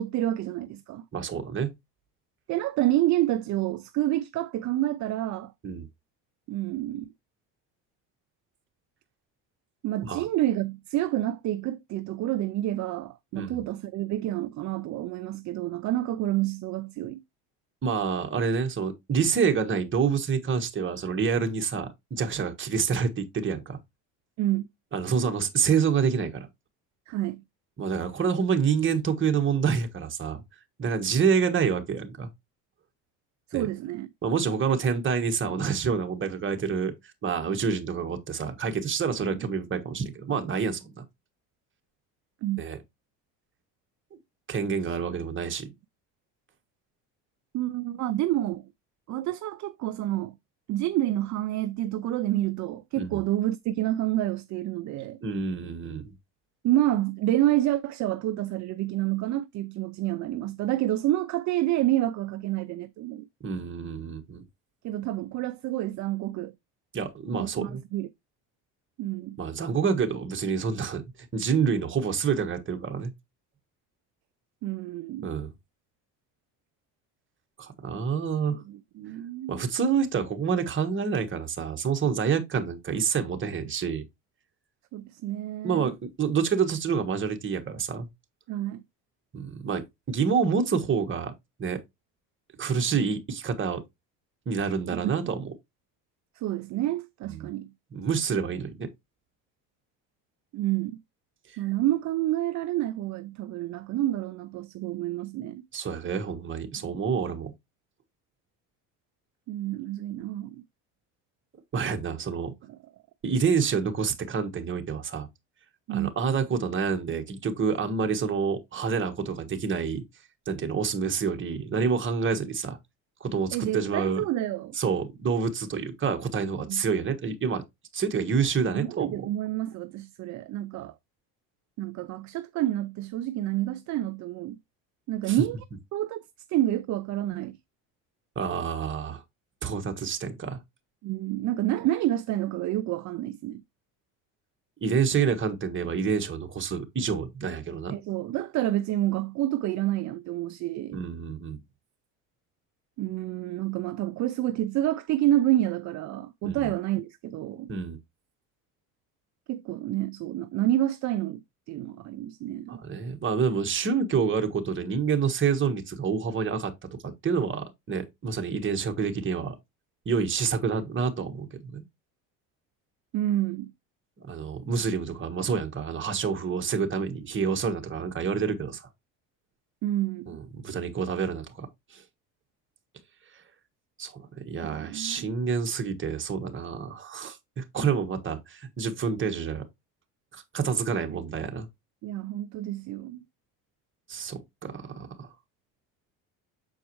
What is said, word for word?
ってるわけじゃないですか。まあそうだね。ってなった人間たちを救うべきかって考えたら、うん、うん、まあ人類が強くなっていくっていうところで見れば、まあ、淘汰されるべきなのかなとは思いますけど、うん、なかなかこれも思想が強い。まあ、あれね、その理性がない動物に関しては、そのリアルにさ、弱者が切り捨てられていってるやんか。うん。あの、そうそう、あの、生存ができないから。はい。まあだからこれはほんまに人間特有の問題やからさ、だから事例がないわけやんか。そうですね。まあ、もし他の天体にさ、同じような問題抱えてる、まあ宇宙人とかがおってさ、解決したらそれは興味深いかもしれんけど、まあないやん、そんな。ね、うん、権限があるわけでもないし。うん、まあでも、私は結構その、人類の繁栄っていうところで見ると、結構動物的な考えをしているので、うん、まあ恋愛弱者は淘汰されるべきなのかなっていう気持ちにはなりました。だけどその過程で迷惑はかけないでねと思う。うん、けど多分これはすごい残酷。いや、まあそう。うん、まあ残酷だけど別にそんな人類のほぼ全てがやってるからね。うん。うん。かなぁ。まあ、普通の人はここまで考えないからさ、そもそも罪悪感なんか一切持てへんし、そうですね。まあまあ、どっちかというとそっちの方がマジョリティやからさ、はい、うん、まあ疑問を持つ方がね、苦しい生き方になるんだろうなとは思う。そうですね、確かに。無視すればいいのにね。うん。まあ、何も考えられない方が多分楽なんだろうなとはすごい思いますね。そうやで、ほんまに。そう思う、俺も。うん、むずいな。まあやんな、その、遺伝子を残すって観点においてはさ、あの、ああだこうだ悩んで、結局あんまりその派手なことができない、なんていうの、オスメスより何も考えずにさ、子供を作ってしまう、そうだよ。そう、動物というか個体の方が強いよね。今、強いというか優秀だねと思う。思います、私それ。なんか、なんか学者とかになって正直何がしたいのって思う。なんか人間到達地点がよくわからない。ああ、到達地点か。うん、なんかな何がしたいのかがよくわかんないですね。遺伝子的な観点で言えば遺伝子を残す以上なんやけどな。そうだったら別にもう学校とかいらないやんって思うし、うんうんうん、うーんなんかまあ多分これすごい哲学的な分野だから答えはないんですけど、うんうん、結構ねそうな何がしたいのっていうのがありますね。まあね、まあでも宗教があることで人間の生存率が大幅に上がったとかっていうのはね、まさに遺伝子学的には良い施策だなとは思うけどね。うん。あの、ムスリムとか、まあそうやんか、あの、破傷風を防ぐために髭を剃るなとかなんか言われてるけどさ。うん。うん、豚肉を食べるなとか。そうだね。いやー、深淵すぎてそうだな。これもまたじゅっぷん程度じゃ片付かない問題やな。いや、本当ですよ。そっか。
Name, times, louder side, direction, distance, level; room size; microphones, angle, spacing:
voice 1, 0.0-1.0 2.5-5.5 6.5-7.1 9.8-17.2 24.4-24.7 27.1-27.4 33.5-34.1 42.4-42.6 47.5-48.7 49.1-50.4 50.7-55.2 56.6-63.3 64.8-66.5 67.3-68.1 69.0-69.4 74.6-75.4 78.5-79.6 84.9-85.9 88.5-88.8 94.9-95.1 96.4-97.7 100.5-101.0 101.6-105.6 106.8-107.0 109.5-110.6 115.9-116.1 123.5-124.8 126.7-126.9 128.7-130.9 131.8-134.5 135.1-135.6 135.9-136.2 136.5-137.6 141.0-143.6 147.9-151.0 153.0-157.7 159.5-161.4 161.7-162.8 173.1-173.7 179.8-180.4 184.6-185.5 192.0-193.2, right 14 dB, 50° right, 0.5 m, -28 dB
voice 2, 1.1-1.7 5.6-5.9 10.0-10.2 13.3-13.6 17.8-23.8 24.9-26.5 27.8-30.4 30.8-32.3 33.5-33.7 34.2-36.9 37.2-41.0 42.6-42.8 44.5-45.7 53.0-53.2 55.2-56.1 63.4-64.4 66.9-67.8 69.4-71.0 71.3-73.1 75.2-75.5 77.6-78.6 79.5-84.0 85.6-88.1 89.3-91.3 91.6-91.8 92.6-93.8 94.4-95.5 97.3-97.5 97.9-98.9 105.7-107.5 111.7-112.5 113.2-115.3 115.9-120.0 120.5-122.8 123.2-124.2 124.7-127.6 127.9-129.3 135.3-135.4 138.3-139.2 139.6-140.6 144.8-147.9 150.9-151.6 156.4-156.7 157.7-158.0 162.7-169.6 170.0-171.8 174.3-178.8 180.3-182.0 184.0-189.6 190.3-191.7 194.1-195.3, right 6 dB, 30° right, 1.4 m, -28 dB
7.1 x 4.6 x 3.1 m
cardioid pair, 105°, 37 cm